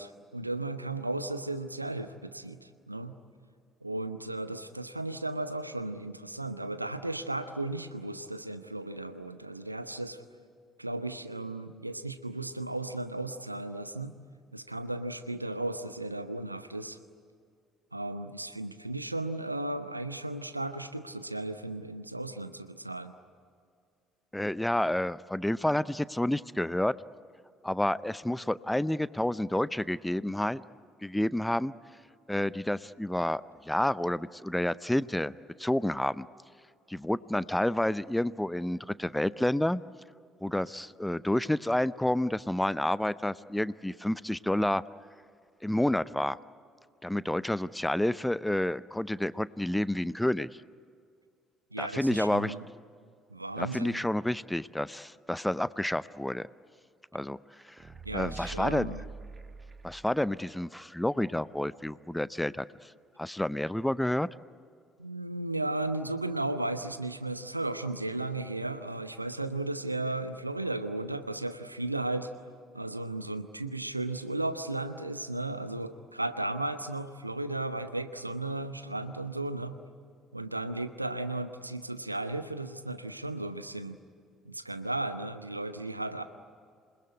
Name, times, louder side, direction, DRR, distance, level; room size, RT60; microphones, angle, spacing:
voice 1, 0.0-3.2 3.8-10.2 10.8-14.1 14.5-17.0 17.9-23.1 51.7-52.7 53.3-54.1 58.0-59.0 65.0-72.3 72.7-79.7 80.3-84.0 84.5-86.2, right 2 dB, 90° right, 12 dB, 0.8 m, -35 dB
voice 2, 24.3-26.9 27.6-30.6 31.0-31.7 32.3-35.3 35.6-36.3 36.9-39.8 40.4-44.8 45.6-46.4 47.0-50.5 51.8-52.5 53.6-56.5 57.1-57.4 57.6-57.9 58.1-58.9 59.8-62.9 63.2-64.3, left 1 dB, 5° left, 19 dB, 0.6 m, -29 dB
sound 1, 57.5-60.4 60.7-60.8, right 4 dB, 30° right, 1.6 m, -44 dB
27.5 x 20.5 x 9.7 m, 2.2 s
figure-of-eight pair, 50°, 0 cm